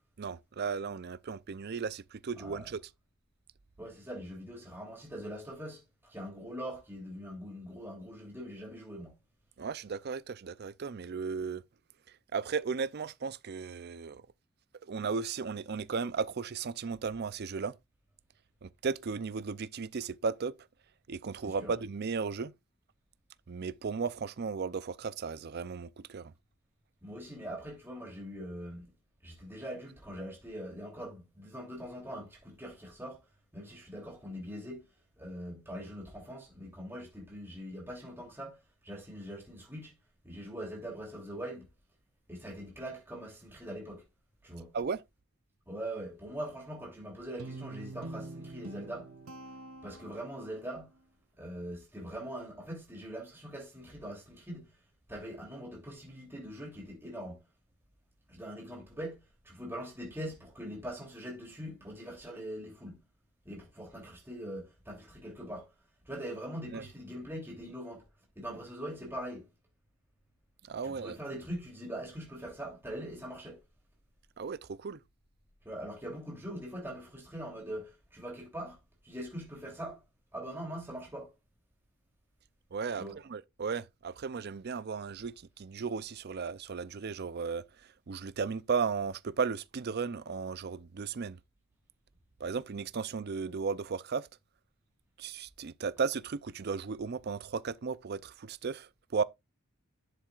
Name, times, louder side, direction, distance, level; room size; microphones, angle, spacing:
voice 1, 0.2-2.8 9.6-11.6 12.3-14.2 14.9-17.7 18.6-20.5 21.1-22.5 23.5-26.3 44.7-45.0 66.7-66.8 70.7-71.2 74.4-75.0 82.7-87.6 88.1-91.4 92.4-94.3 95.2-99.2, right 5 dB, 50° right, 0.5 m, -35 dB
voice 2, 2.4-2.7 3.8-9.2 21.4-21.7 27.0-28.9 29.2-33.2 33.5-34.9 35.2-38.6 38.8-39.9 40.2-41.7 42.3-44.0 44.4-44.7 45.7-49.1 49.8-50.9 51.4-54.7 55.1-57.4 58.3-63.0 63.4-65.7 66.1-68.1 68.3-69.5 70.8-73.6 75.6-78.8 79.0-80.0 80.3-81.3 82.9-83.2, equal, 10° right, 3.0 m, -42 dB
Guitar, 47.4-50.7, right 2 dB, 80° right, 0.9 m, -45 dB
11.0 x 7.4 x 2.4 m
head